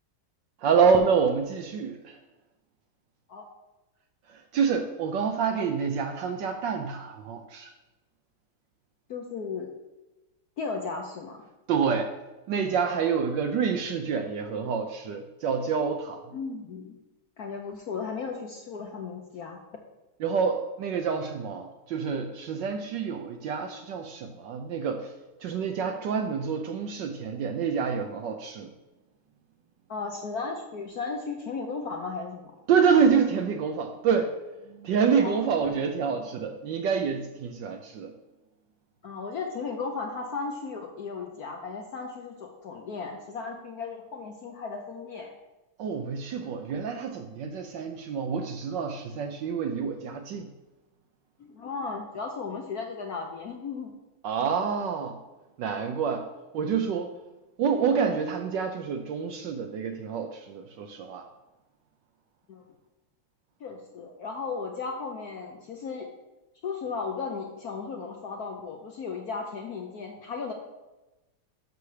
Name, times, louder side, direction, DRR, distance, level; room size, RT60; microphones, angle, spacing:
voice 1, 0.6-2.2 4.3-7.7 11.7-12.1 12.5-16.2 20.2-25.1 25.4-28.7 32.7-34.3 34.7-38.1 45.8-50.5 54.2-55.2 55.6-56.3 56.5-57.1 57.6-61.2, right 6 dB, 70° right, 6 dB, 1.1 m, -27 dB
voice 2, 9.1-9.7 10.6-11.4 16.3-17.0 17.4-19.6 29.9-32.5 35.2-35.3 35.7-35.8 39.0-45.4 51.4-53.9 62.5-62.6 63.6-66.1 66.6-70.5, left 4 dB, 65° left, 2 dB, 0.9 m, -35 dB
11.5 x 6.5 x 3.2 m, 1.1 s
omnidirectional pair, 2.4 m